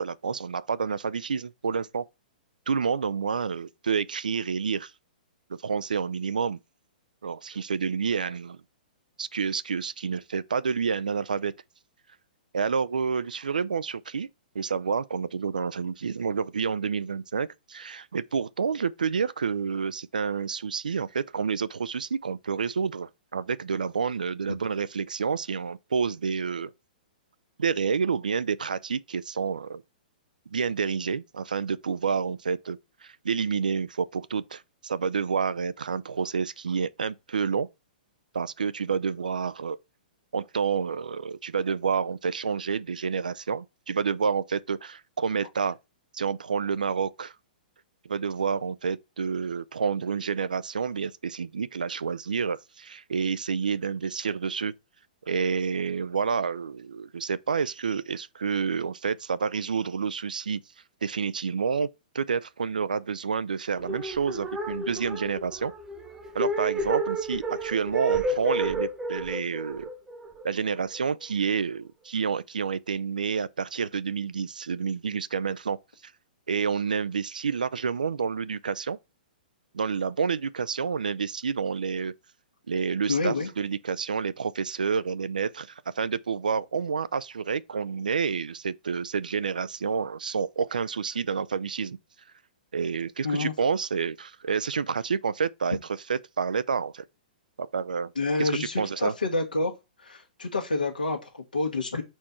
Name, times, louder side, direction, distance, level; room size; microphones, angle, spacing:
voice 1, 0.0-2.0 2.7-4.9 5.5-6.6 7.2-8.6 9.2-11.5 12.5-14.3 14.5-26.7 27.6-29.8 30.5-37.7 38.3-39.8 40.3-45.8 46.1-47.3 48.0-54.7 55.3-60.6 61.0-61.9 62.1-65.7 66.3-69.9 70.4-75.8 76.5-79.0 79.7-82.1 82.7-92.0 92.7-95.8 96.1-97.0 97.6-98.1 98.4-98.5 98.8-99.1, right 6 dB, 65° right, 0.4 m, -29 dB
sound 1, 63.8-71.0, right 2 dB, 10° right, 1.0 m, -31 dB
voice 2, 83.1-83.5 93.2-93.5 98.1-99.7 100.0-102.0, left 3 dB, 70° left, 1.5 m, -28 dB
4.7 x 4.5 x 5.6 m
figure-of-eight pair, 115°, 5 cm